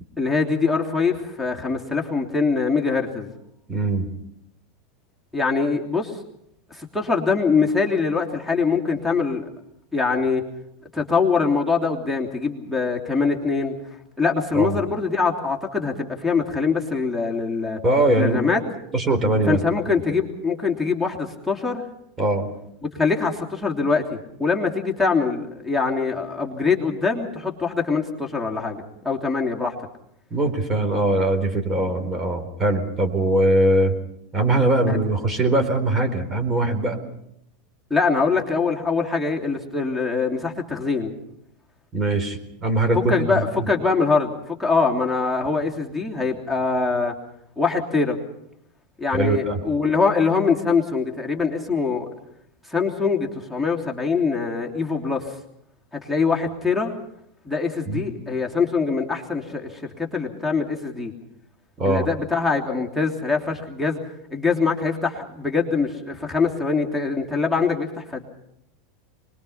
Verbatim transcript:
اللي هي دي دي ار خمسة خمسة آلاف ومئتين ميجا هرتز. امم يعني بص، ستاشر ده مثالي للوقت الحالي. ممكن تعمل يعني تطور الموضوع ده قدام، تجيب آه، كمان اتنين. لا بس المذر اه بورد دي أعت- اعتقد هتبقى فيها مدخلين بس لل- لل- اه يعني للرامات. ستاشر و8 فانت مثلا. ممكن تجيب ممكن تجيب واحده ستاشر اه وتخليك على ستاشر دلوقتي، ولما تيجي تعمل يعني ابجريد قدام تحط واحده كمان ستاشر ولا حاجه، او تمانية براحتك. ممكن فعلا، اه دي فكره، اه اه حلو. طب و اهم حاجه بقى، هت- نخش لي بقى في اهم حاجه، اهم واحد بقى. لا انا هقول لك اول اول حاجه ايه، الاست- ال- مساحه التخزين. ماشي، اهم حاجه فكك تكون. بقى فكك بقى من الهارد، فك اه ما انا هو اس اس دي هيبقى واحد تيرا حلو يعني، ده. واللي هو اللي هو من سامسونج تقريبا، اسمه سامسونج تسعمية وسبعين ايفو بلس. هتلاقيه واحد تيرا. ده اس اس دي. هي سامسونج من احسن الش- الشركات اللي بتعمل اس اس دي. الاداء اه بتاعها هيبقى ممتاز، سريع فشخ. الجهاز الجهاز معاك هيفتح بجد مش في خمس ثواني. انت انت اللاب عندك بيفتح في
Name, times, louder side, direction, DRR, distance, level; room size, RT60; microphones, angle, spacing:
voice 1, 0.2-3.3 5.3-6.1 6.7-9.4 9.9-10.4 10.9-13.7 14.2-17.8 18.2-18.6 19.5-21.8 22.9-29.7 34.9-35.0 37.9-41.1 42.9-47.1 47.6-48.2 49.0-52.1 52.7-55.3 55.9-56.9 57.4-61.1 61.8-64.0 64.3-68.2, left 4 dB, ahead, -2 dB, 3.1 m, -23 dB
voice 2, 3.7-4.1 14.5-14.8 17.8-18.4 18.9-19.6 22.2-22.5 30.3-34.0 34.3-37.0 41.9-43.7 49.1-49.6 57.9-58.1 61.8-62.1, right 2 dB, 20° right, 5 dB, 4.2 m, -21 dB
25.0 x 21.5 x 5.8 m, 0.75 s
hypercardioid pair, 90°, 0 cm